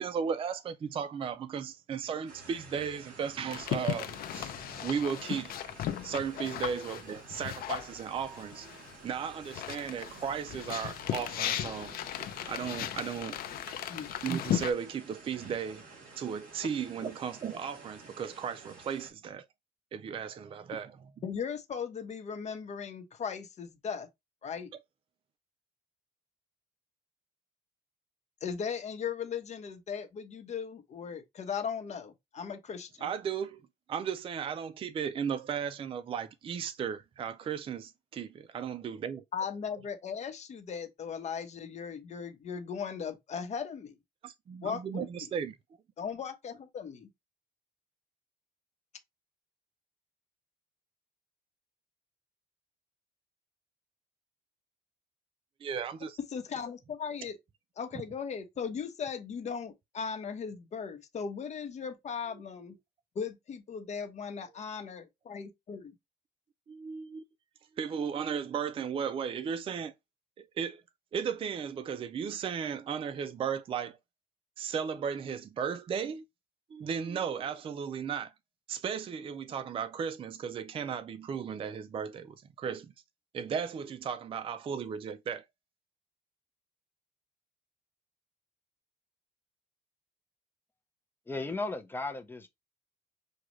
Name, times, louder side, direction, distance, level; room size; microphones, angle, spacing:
voice 1, 0.0-4.5 4.8-5.5 6.0-13.4 13.7-13.8 14.2-15.8 16.2-19.5 19.9-21.0 33.0-33.6 33.9-39.2 44.2-45.6 55.6-56.2 66.7-67.2 67.8-69.9 70.4-70.8 71.1-74.0 74.6-76.2 76.7-78.3 78.7-82.9 83.3-85.4, right 7 dB, 35° right, 0.4 m, -35 dB
sound 1, 2.3-19.1, right 3 dB, 50° right, 2.5 m, -52 dB
sound 2, 3.5-8.9 9.2-14.7, left 11 dB, 60° left, 0.6 m, -36 dB
voice 2, 21.2-24.1 24.4-24.7 28.4-33.1 39.3-43.9 44.6-45.3 46.0-47.1 56.3-57.4 57.8-62.8 63.1-65.8, left 6 dB, 40° left, 1.0 m, -38 dB
voice 3, 91.3-92.5, left 3 dB, 15° left, 0.8 m, -35 dB
6.3 x 2.3 x 3.1 m
cardioid pair, 110°, 17 cm